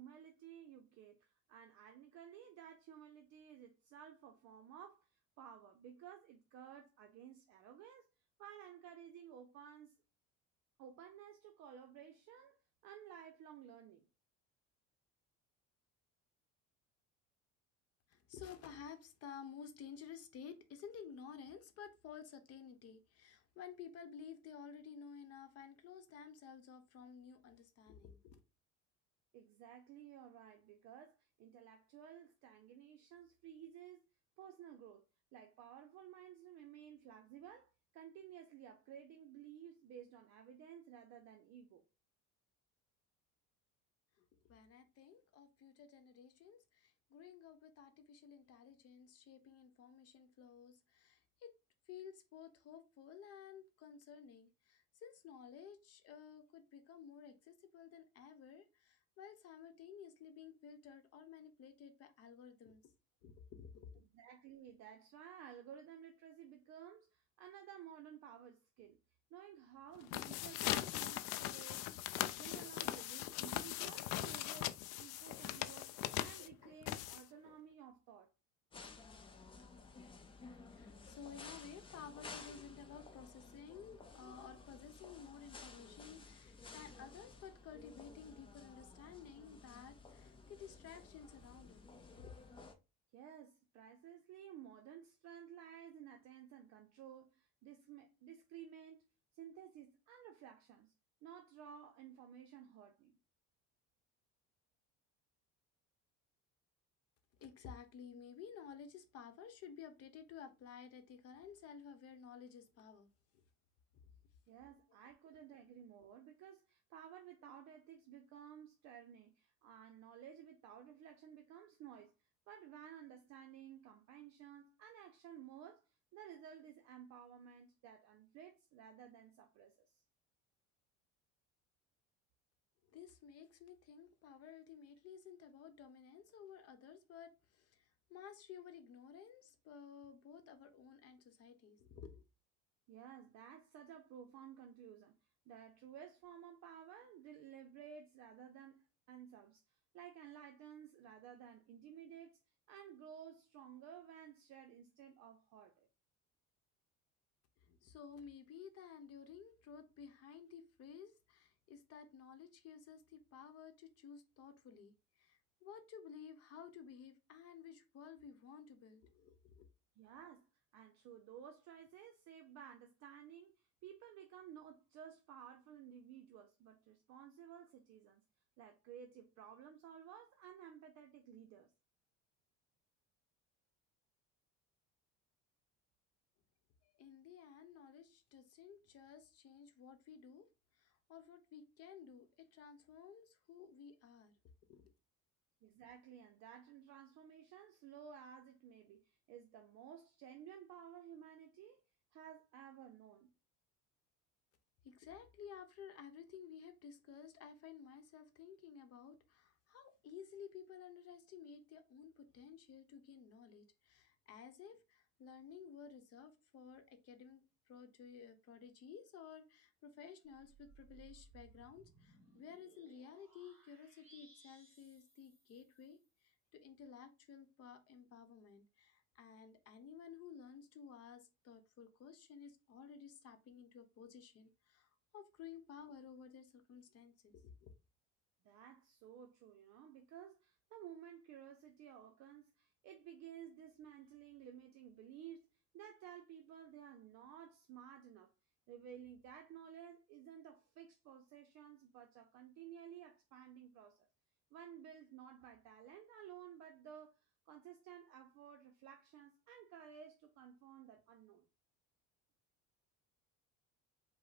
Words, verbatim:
humility you get. And ironically, that humility is itself a form of power because it guards against arrogance while encouraging opens, openness to collaboration and lifelong learning. So perhaps the most dangerous state isn't ignorance but false certainty. When people believe they already know enough and close themselves off from new understanding. Exactly, you're right, because intellectual stagnation freezes personal growth. Like powerful minds remain flexible, continuously upgrading beliefs based on evidence rather than ego. When I think of future generations growing up with artificial intelligence shaping information flows, it feels both hopeful and concerning since knowledge uh, could become more accessible than ever while simultaneously being filtered or manipulated by algorithms. Exactly, that's why algorithm literacy becomes another modern power skill. Knowing how digital systems operate will allow the individual to evolve, evolve, and reclaim autonomy of thought. So, in a way, power isn't about processing uh, or possessing more information than others, but cultivating deeper understanding that the distractions around us. Yes, precisely. Modern strength lies in attention control, discrim- discriminant synthesis, and reflections, not raw information hoarding. Exactly. Maybe knowledge is power should be updated to applied, ethical, and self aware knowledge is power. Yes, I couldn't agree more because power without ethics becomes tyranny and knowledge without reflection becomes noise. But when understanding, compassion, and action merge, the result is empowerment that uplifts rather than suppresses. This makes me think power ultimately isn't about dominance over others but mastery over ignorance, uh, both our own and society's. Yes, that's such a profound conclusion. The truest form of power deliberates rather than usurps, like enlightens rather than intimidates, and grows stronger when shared instead of hoarded. So maybe the enduring truth behind the phrase is that knowledge gives us the power to choose thoughtfully what to believe, how to behave, and which world we want to build. Yes, and through those choices, shaped by understanding, people become not just powerful individuals but responsible citizens, like creative problem solvers and empathetic leaders. In the end, knowledge doesn't just change what we do or what we can do, it transforms who we are. Exactly, and that transformation, slow as it may be, is the most genuine power humanity has ever known. Exactly after everything we have discussed, I find myself thinking about how easily people underestimate their own potential to gain knowledge, as if learning were reserved for academic prod- prodigies or professionals with privileged backgrounds, whereas in reality, curiosity itself is the gateway to intellectual pa- empowerment. And anyone who learns to ask thoughtful questions is already stepping into a position of growing power over their circumstances. That's so true, you know, because the moment curiosity awakens, it begins dismantling limiting beliefs that tell people they are not smart enough, revealing that knowledge isn't a fixed possession but a continually expanding process, one built not by talent alone but the consistent effort, reflections, and courage to confront the unknown.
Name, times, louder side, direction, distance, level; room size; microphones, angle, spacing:
voice 1, 0.0-5.1 5.4-8.1 8.4-10.0 10.8-12.6 12.8-14.1 29.3-34.1 34.4-35.0 35.3-41.8 64.1-69.0 69.3-78.3 86.2-86.3 93.1-99.1 99.3-100.9 101.2-103.2 114.5-122.1 122.5-125.8 126.1-130.0 142.9-145.2 145.5-152.4 152.7-155.9 170.0-178.2 178.6-181.7 195.6-201.8 202.1-203.3 238.4-248.3 248.7-254.1 254.5-261.4, right 9 dB, 55° right, 0.7 m, -55 dB
voice 2, 18.1-28.4 44.2-51.5 51.9-62.9 63.2-64.0 80.7-91.9 92.1-92.3 107.4-113.1 113.3-113.4 132.9-142.2 157.6-169.7 186.8-190.5 190.8-194.3 194.7-194.9 204.8-217.4 217.7-237.7, left 7 dB, 50° left, 0.9 m, -54 dB
frotar folio con mano, 70.0-77.5, left 14 dB, 75° left, 0.5 m, -40 dB
sound 1, 78.7-92.7, left 4 dB, 15° left, 0.4 m, -55 dB
sound 2, 220.3-226.1, right 4 dB, 10° right, 2.4 m, -65 dB
5.1 x 2.1 x 4.1 m
cardioid pair, 140°, 32 cm